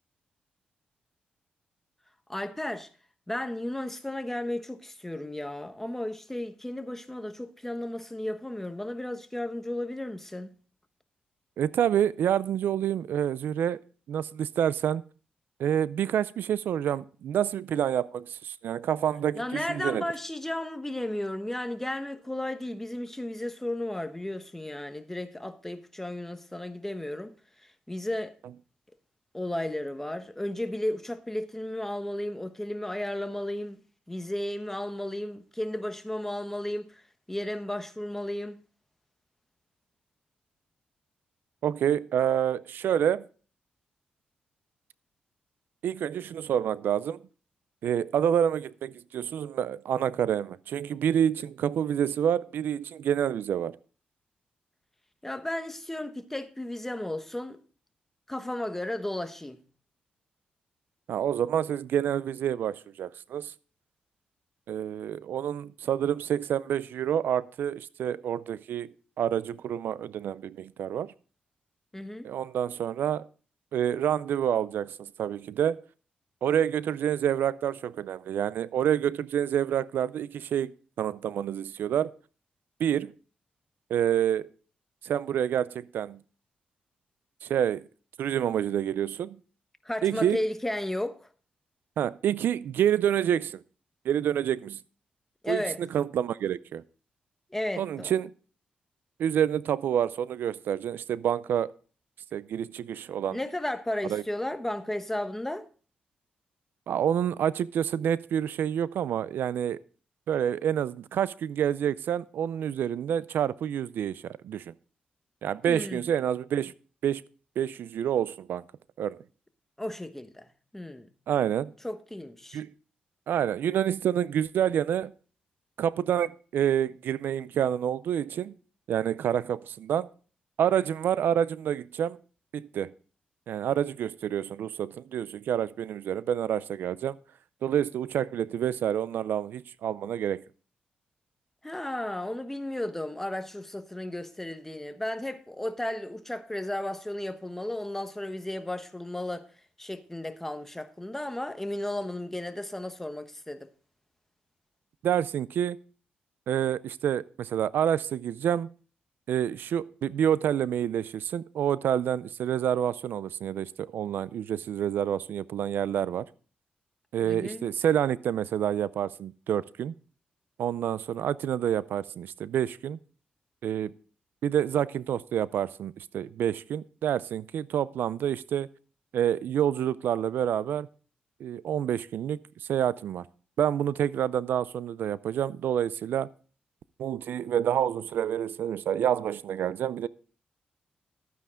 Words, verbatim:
Alper, ben Yunanistan'a gelmeyi çok istiyorum ya. Ama işte kendi başıma da çok planlamasını yapamıyorum. Bana birazcık yardımcı olabilir misin? E tabii yardımcı olayım e, Zühre nasıl istersen. E, birkaç bir şey soracağım. Nasıl bir plan yapmak istiyorsun? Yani Ya kafandaki düşünce nereden nedir? başlayacağımı bilemiyorum. Yani gelmek kolay değil. Bizim için vize sorunu var biliyorsun yani. Direkt atlayıp uçağa Yunanistan'a gidemiyorum. Vize olayları var. Önce bile uçak biletimi mi almalıyım, otelimi ayarlamalıyım, vizeyi mi almalıyım, kendi başıma mı almalıyım, bir yere mi başvurmalıyım? Okey. E, şöyle ilk önce şunu sormak lazım. E, adalara mı gitmek istiyorsunuz? me- Ana karaya mı? Çünkü biri için kapı vizesi var, biri için genel vize var. Ya ben istiyorum ki tek bir vizem olsun. Kafama göre dolaşayım. Ha, o zaman siz genel vizeye başvuracaksınız. E, Onun sanırım seksen beş euro artı işte oradaki aracı kuruma ödenen bir miktar var. Hı hı. E, Ondan sonra e, randevu alacaksınız tabii ki de. Oraya götüreceğiniz evraklar çok önemli. Yani oraya götüreceğiniz evraklarda iki şey kanıtlamanızı istiyorlar. Bir, e, sen buraya gerçekten şey turizm amacıyla geliyorsun. Kaçma İki, tehliken yok. ha, iki geri döneceksin. Geri dönecek misin? Bu ikisini Evet. kanıtlaman gerekiyor. Evet. Onun için üzerinde tapu varsa onu göstereceksin. İşte banka işte giriş çıkış olan Ne kadar para para. istiyorlar banka hesabında? Ha, onun açıkçası net bir şey yok ama yani böyle en az kaç gün geleceksen onun üzerinde çarpı yüz diye işaret, düşün. Yani beş günse Hmm, en az bir beş beş beş yüz euro olsun bankada örneğin. o şekilde. Hmm, Aynen. çok değilmiş. Yü- Aynen. Yunanistan'ın güzel yanı kapıdan e, girme imkanın olduğu için yani kara kapısından aracım var aracımla gideceğim bitti. Yani aracı gösteriyorsun ruhsatın diyorsun ki araç benim üzerine ben araçla geleceğim. Dolayısıyla uçak bileti vesaire onlarla al- hiç almana gerek yok. Ha, onu bilmiyordum araç ruhsatının gösterildiğini. Ben hep otel uçak rezervasyonu yapılmalı, ondan sonra vizeye başvurulmalı şeklinde kalmış aklımda ama emin olamadım gene de sana sormak istedim. Dersin ki e, işte mesela araçla gireceğim e, şu bir, bir otelle mailleşirsin o otelden işte rezervasyon alırsın ya da işte online ücretsiz rezervasyon yapılan yerler var. Hı Ee, hı. işte Selanik'te mesela yaparsın dört gün. Ondan sonra Atina'da yaparsın işte beş gün. Ee, Bir de Zakintos'ta yaparsın işte beş gün. Dersin ki toplamda işte e, yolculuklarla beraber e, on beş günlük seyahatim var. Ben bunu tekrardan daha sonra da yapacağım. Dolayısıyla multi ve daha uzun süre verirseniz mesela yaz başında geleceğim. Bir de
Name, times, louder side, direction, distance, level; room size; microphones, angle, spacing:
voice 1, 2.3-2.9 3.3-10.6 19.3-27.3 27.6-28.4 29.3-33.8 34.1-37.0 37.3-38.6 55.2-57.6 58.3-59.6 71.9-72.3 89.8-91.3 95.4-95.8 97.5-98.1 103.3-105.7 115.6-116.0 119.8-121.1 121.8-122.6 141.6-149.4 149.8-153.7 167.2-167.7, left 1 dB, 10° left, 1.1 m, -34 dB
voice 2, 11.6-13.8 14.1-15.0 15.6-20.0 41.6-43.3 45.8-47.2 47.8-53.8 61.1-63.5 64.7-71.1 72.2-73.3 73.7-75.8 76.4-80.7 81.0-82.1 82.8-83.1 83.9-84.5 85.0-86.2 87.4-87.9 88.2-89.4 90.0-90.4 92.0-93.6 94.0-94.8 95.5-96.8 97.8-98.3 99.2-101.7 102.3-103.4 104.1-104.2 106.9-109.8 110.3-114.7 115.4-116.7 117.0-117.2 117.6-118.6 119.0-119.2 121.3-121.7 122.5-122.7 123.3-125.1 125.8-128.5 128.9-130.1 130.6-132.2 132.5-132.9 133.5-137.2 137.6-140.4 155.0-155.8 156.5-158.7 159.3-166.3 167.1-169.9 170.6-173.0 173.6-173.9 174.4-178.7 179.1-180.9 181.4-182.4 182.7-183.2 183.6-186.3 187.0-190.1, right 9 dB, 80° right, 0.4 m, -28 dB
12.5 x 9.2 x 3.7 m
cardioid pair, 75°, 3 cm